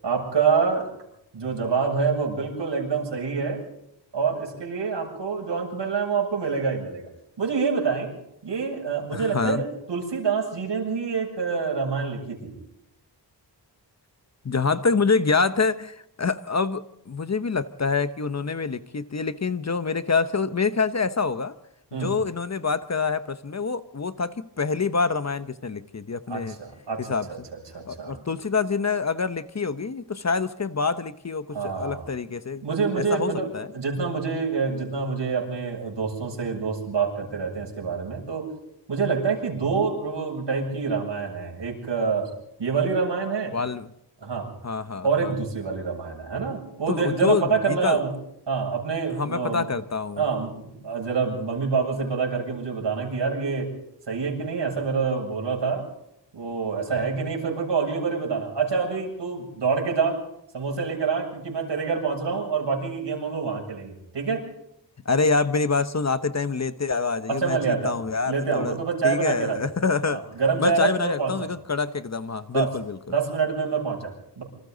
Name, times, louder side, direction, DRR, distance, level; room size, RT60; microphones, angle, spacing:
voice 1, 0.0-0.9 1.3-3.6 4.1-7.1 7.4-8.1 8.4-12.5 21.9-22.1 26.3-27.1 27.7-28.2 31.5-32.0 32.6-33.5 33.7-38.5 38.9-42.3 42.6-43.5 44.2-44.5 45.0-48.1 48.5-49.7 50.2-53.7 54.1-55.8 56.3-60.2 60.5-64.4 67.3-68.0 68.3-69.6 70.1-71.3 72.5-72.7 73.1-74.1 74.4-74.5, right 5 dB, 75° right, 0 dB, 7.8 m, -26 dB
voice 2, 9.1-9.6 14.4-21.6 21.9-26.6 27.0-27.5 27.9-32.6 33.0-33.7 43.5-43.9 44.6-45.3 46.9-48.0 49.1-50.2 65.0-68.8 69.0-70.2 70.6-73.0, left 4 dB, 40° left, 12 dB, 1.1 m, -26 dB
27.5 x 26.0 x 4.0 m, 0.79 s
wide cardioid pair, 115°, 43 cm